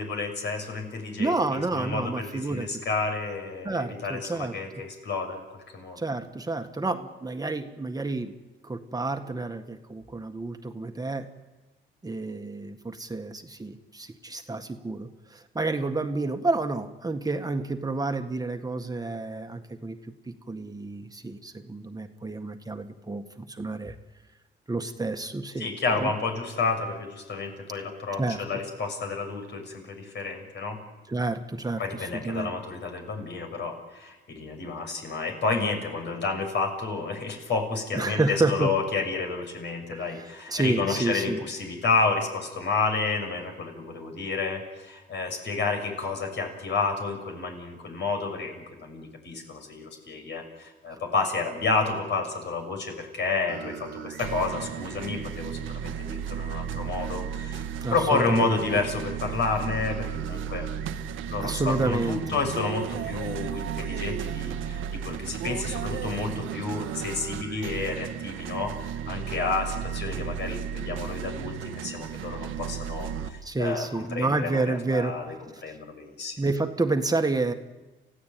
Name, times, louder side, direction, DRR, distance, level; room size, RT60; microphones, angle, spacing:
voice 1, 0.0-5.4 5.7-6.0 25.6-30.8 31.8-57.7 57.9-60.7 61.3-75.3 75.6-76.4, left 4 dB, 60° left, 3 dB, 6.7 m, -30 dB
voice 2, 1.2-2.8 3.6-4.6 6.0-8.4 8.6-11.3 12.0-20.0 20.3-24.0 24.7-25.7 26.0-26.1 28.2-28.4 31.1-32.5 37.9-38.8 39.9-41.4 57.8-58.6 61.4-62.2 65.2-65.4 73.4-75.2 75.5-75.8 76.4-77.5, right 3 dB, 20° right, 5 dB, 1.7 m, -29 dB
sound 1, 53.5-73.3, right 8 dB, 90° right, 1.5 m, -34 dB
29.5 x 16.0 x 9.4 m, 1.1 s
cardioid pair, 90°, 20 cm